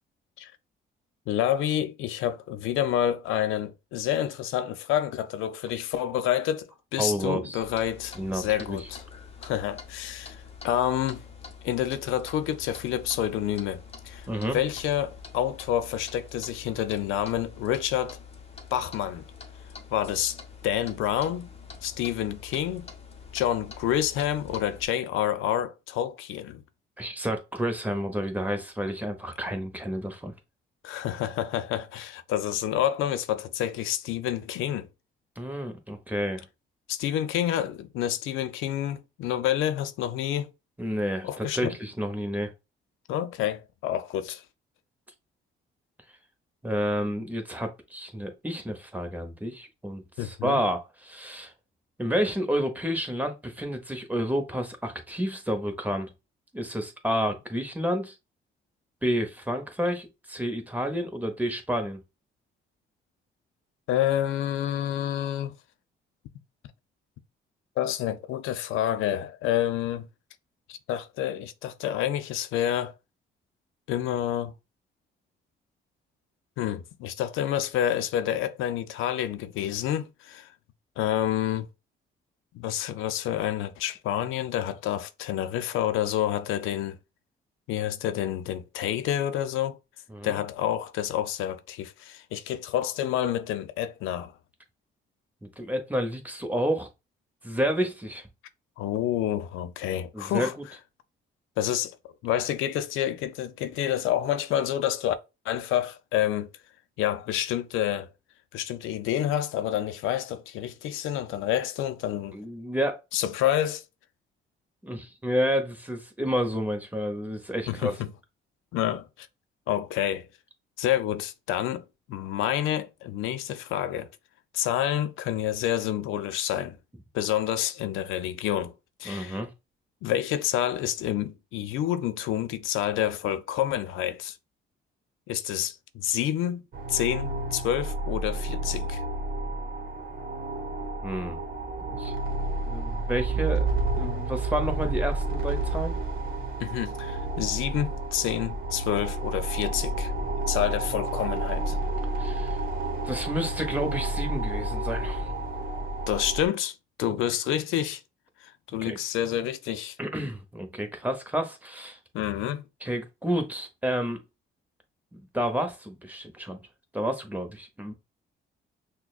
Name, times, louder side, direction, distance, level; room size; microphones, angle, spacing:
voice 1, 1.3-9.0 9.4-10.4 10.6-11.2 11.6-14.3 14.5-18.2 18.7-19.2 19.9-20.4 20.6-21.5 21.8-22.9 23.3-26.6 30.8-34.9 36.9-40.5 41.2-41.8 43.1-44.4 50.2-50.6 63.9-65.5 67.8-70.1 70.7-72.9 73.9-74.5 76.6-80.5 81.0-81.7 82.5-87.0 87.7-89.8 90.2-94.3 98.8-100.5 101.6-102.0 102.2-105.2 105.5-106.5 107.0-108.1 108.5-112.4 113.1-113.8 117.7-118.1 118.7-119.3 119.7-120.3 120.8-121.8 122.1-124.1 124.5-126.8 127.1-128.7 129.0-129.4 130.0-134.4 135.3-139.0 146.6-150.1 150.5-151.8 156.1-156.7 157.0-158.0 158.4-160.0 162.1-162.7, left 11 dB, 90° left, 0.5 m, -28 dB
voice 2, 7.0-7.6 8.1-8.8 14.3-14.6 27.0-30.3 35.4-36.4 40.8-42.5 46.6-51.5 52.0-56.1 56.5-58.1 59.0-62.0 90.1-90.4 95.4-96.9 97.4-98.2 100.1-100.6 112.3-113.0 114.8-117.9 129.0-129.5 141.0-141.4 141.9-142.1 142.6-143.7 144.0-145.9 152.2-152.6 153.0-155.3 157.1-157.2 158.8-159.0 160.0-162.0 162.8-164.2 165.1-166.6 166.9-167.9, equal, 10° right, 0.9 m, -30 dB
Clock, 7.6-24.9, left 5 dB, 30° left, 0.9 m, -46 dB
sound 1, 136.7-156.5, right 2 dB, 45° right, 1.0 m, -30 dB
6.0 x 2.2 x 2.3 m
cardioid pair, 90°, 20 cm